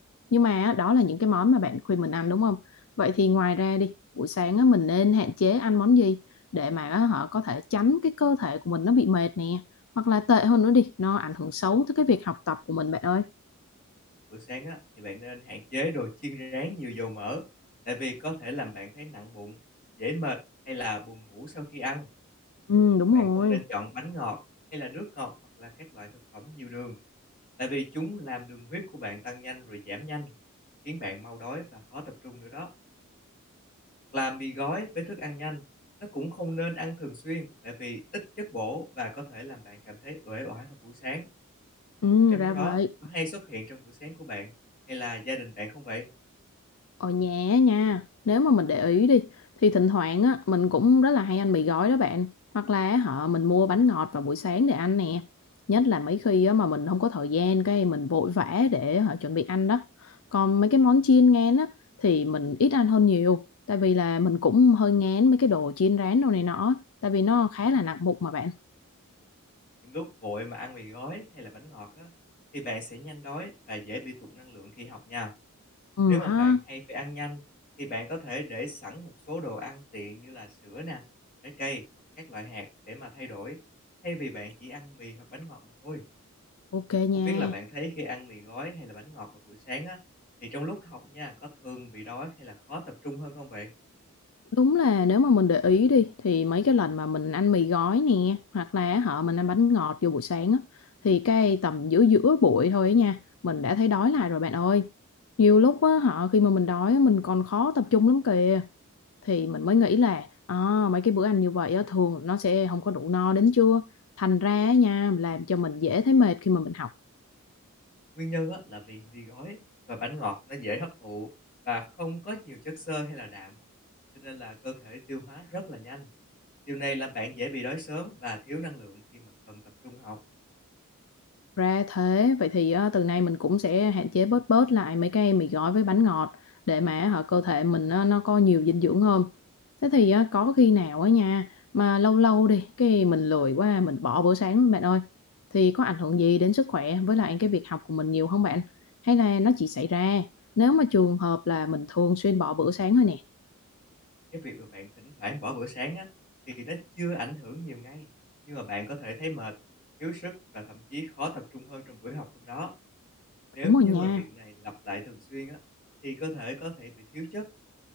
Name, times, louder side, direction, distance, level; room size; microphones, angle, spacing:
voice 1, 0.3-2.6 3.0-6.2 6.5-9.6 10.0-13.3 22.7-23.6 42.0-42.9 47.0-49.3 49.6-55.3 55.7-61.7 62.0-68.5 76.0-76.6 86.7-87.5 94.5-100.6 101.0-104.9 105.4-108.7 109.2-113.8 114.2-116.9 131.6-136.3 136.7-139.3 139.8-145.0 145.5-148.6 149.0-150.3 150.6-153.2 163.6-164.2, left 5 dB, 70° left, 0.5 m, -23 dB
voice 2, 14.3-17.5 17.8-19.6 20.0-22.1 23.1-24.4 24.7-27.0 27.6-30.3 30.8-32.7 34.1-35.6 36.0-41.3 42.3-44.5 44.9-46.1 69.8-72.1 72.5-75.3 76.1-77.4 77.8-81.0 81.4-81.9 82.2-83.6 84.0-86.0 87.1-90.0 90.4-93.7 118.1-119.6 119.9-121.3 121.7-123.6 124.1-126.1 126.7-130.2 154.3-156.1 156.5-158.1 158.5-159.6 160.0-162.7 163.5-165.6 166.0-167.5, left 1 dB, 40° left, 7.7 m, -37 dB
14.0 x 5.1 x 4.0 m
head